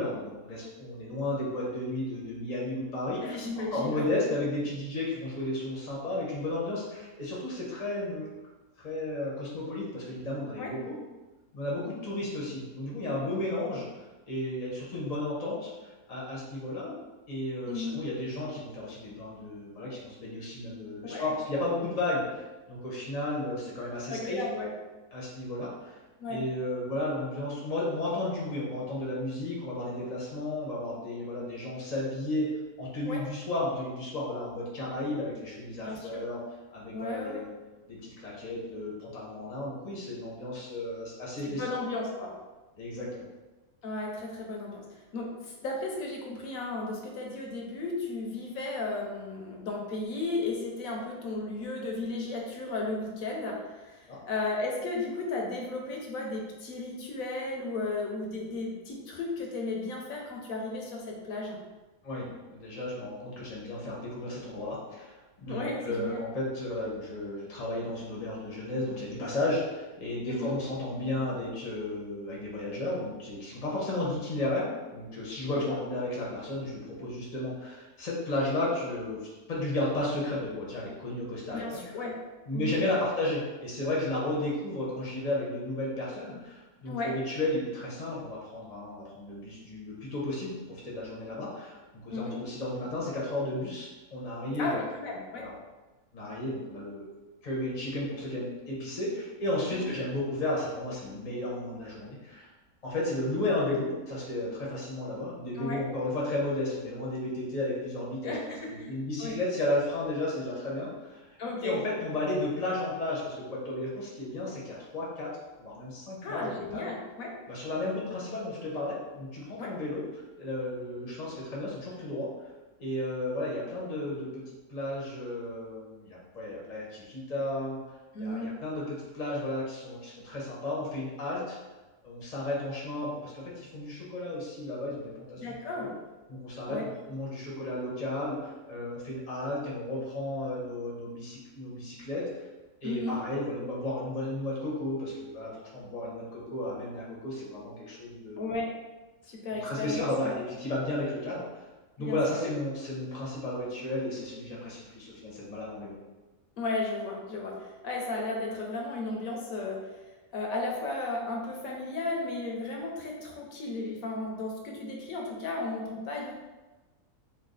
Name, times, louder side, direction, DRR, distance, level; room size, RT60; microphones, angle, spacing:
voice 1, 0.0-8.3 8.8-10.9 11.5-15.7 16.1-17.0 17.3-24.4 25.1-26.0 26.3-32.5 32.8-36.4 36.7-37.5 37.9-41.6 42.8-43.2 54.1-54.2 62.0-82.0 82.5-94.8 95.4-95.6 96.1-97.0 97.4-102.5 102.8-108.4 108.6-111.3 111.6-115.3 115.6-116.9 117.5-120.0 120.4-122.3 122.8-124.4 124.7-127.8 128.2-131.6 132.0-135.9 136.3-136.8 137.1-142.5 142.8-148.5 149.6-151.6 152.0-156.0, left 1 dB, 40° left, -5 dB, 0.6 m, -33 dB
voice 2, 3.2-4.0 10.6-10.7 17.7-18.0 21.0-21.3 24.1-24.7 26.2-26.4 33.1-33.2 35.8-36.2 36.9-37.4 41.4-42.3 43.8-44.8 45.1-61.6 65.5-66.2 70.3-70.6 75.7-75.8 81.5-82.1 82.5-82.7 86.9-87.1 92.1-92.4 94.6-95.4 99.7-99.9 105.5-105.8 108.2-108.9 109.2-109.4 111.4-111.8 116.2-117.3 119.6-119.7 128.1-128.5 135.4-135.9 136.7-136.8 142.8-143.2 148.4-148.7 149.3-150.3 152.0-152.4 156.6-166.3, left 2 dB, 70° left, 0 dB, 1.0 m, -34 dB
3.2 x 2.3 x 3.7 m, 1.2 s
omnidirectional pair, 1.7 m